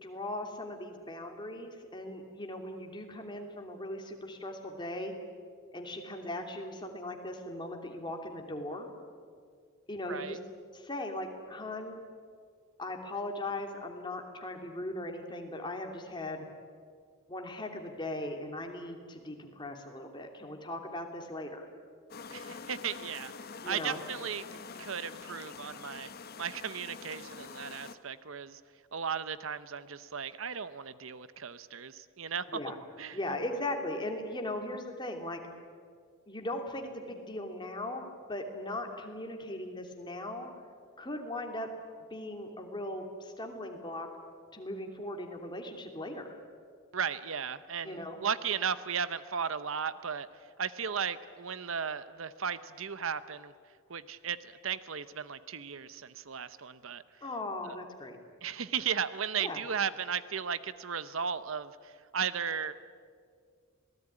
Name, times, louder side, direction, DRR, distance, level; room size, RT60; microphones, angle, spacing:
voice 1, 0.0-5.1 5.7-8.9 9.9-10.4 10.7-12.0 12.8-16.5 17.3-21.7 23.6-24.0 32.5-32.8 33.1-35.4 36.3-40.5 41.0-41.7 42.1-44.1 44.5-46.4 47.8-48.2 57.2-58.2 59.4-59.6, left 1 dB, 20° left, 3 dB, 2.9 m, -38 dB
sound 1, 22.1-27.9, left 5 dB, 45° left, 1.0 m, -46 dB
voice 2, 22.3-23.3 23.7-24.4 24.8-26.1 26.4-28.6 28.9-32.6 33.0-33.2 46.9-50.3 50.6-53.5 53.9-57.0 57.7-57.8 58.4-62.7, right 7 dB, 65° right, 14 dB, 0.8 m, -35 dB
27.0 x 19.0 x 10.0 m, 2.1 s
head